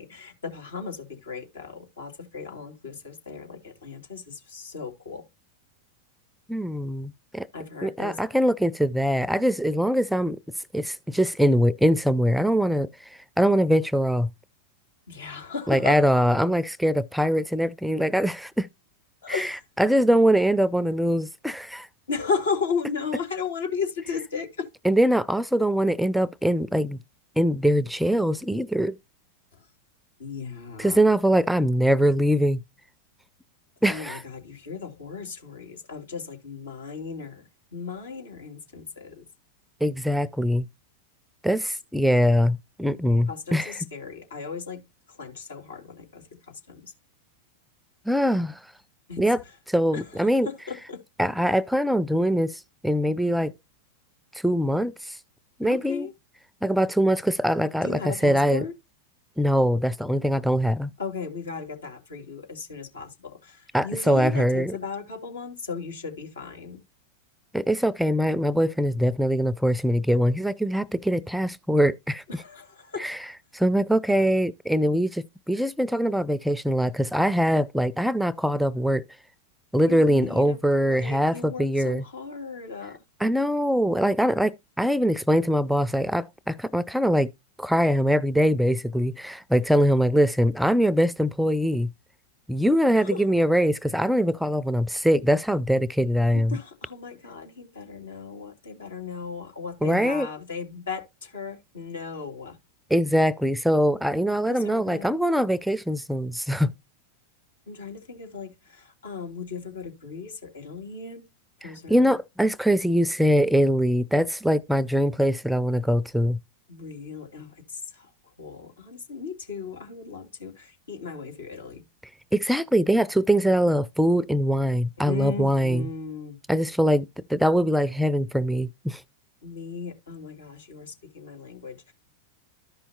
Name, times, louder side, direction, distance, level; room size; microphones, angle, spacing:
voice 1, 0.0-5.2 7.5-8.2 15.1-16.0 19.2-19.6 22.1-24.7 29.5-29.7 30.2-31.0 33.9-39.2 43.3-44.8 45.1-46.3 46.7-46.9 49.1-49.2 49.9-51.0 55.6-56.1 57.8-58.7 61.0-66.8 72.3-73.1 79.9-83.0 93.0-93.2 96.5-102.6 104.4-105.1 107.7-111.2 111.6-112.0 116.7-118.1 118.4-121.8 125.0-126.4 129.4-131.9, left 5 dB, 80° left, 2.7 m, -35 dB
voice 2, 6.5-7.5 7.8-10.4 10.7-12.9 13.4-14.3 15.7-18.7 19.3-19.5 19.8-21.9 24.8-27.0 27.4-29.0 30.8-32.6 33.8-34.2 39.8-40.6 41.4-43.7 48.1-48.6 49.2-49.4 49.7-50.5 51.2-53.5 54.3-55.2 55.6-56.1 56.6-58.6 59.4-60.9 63.7-64.8 67.5-72.2 73.0-73.2 73.5-79.0 79.7-82.0 83.2-87.3 87.6-91.9 92.5-96.6 99.8-100.3 102.9-106.7 111.6-116.4 122.3-125.9 126.5-129.0, equal, ahead, 0.4 m, -22 dB
13.0 x 5.6 x 2.8 m
hypercardioid pair, 100°, 0 cm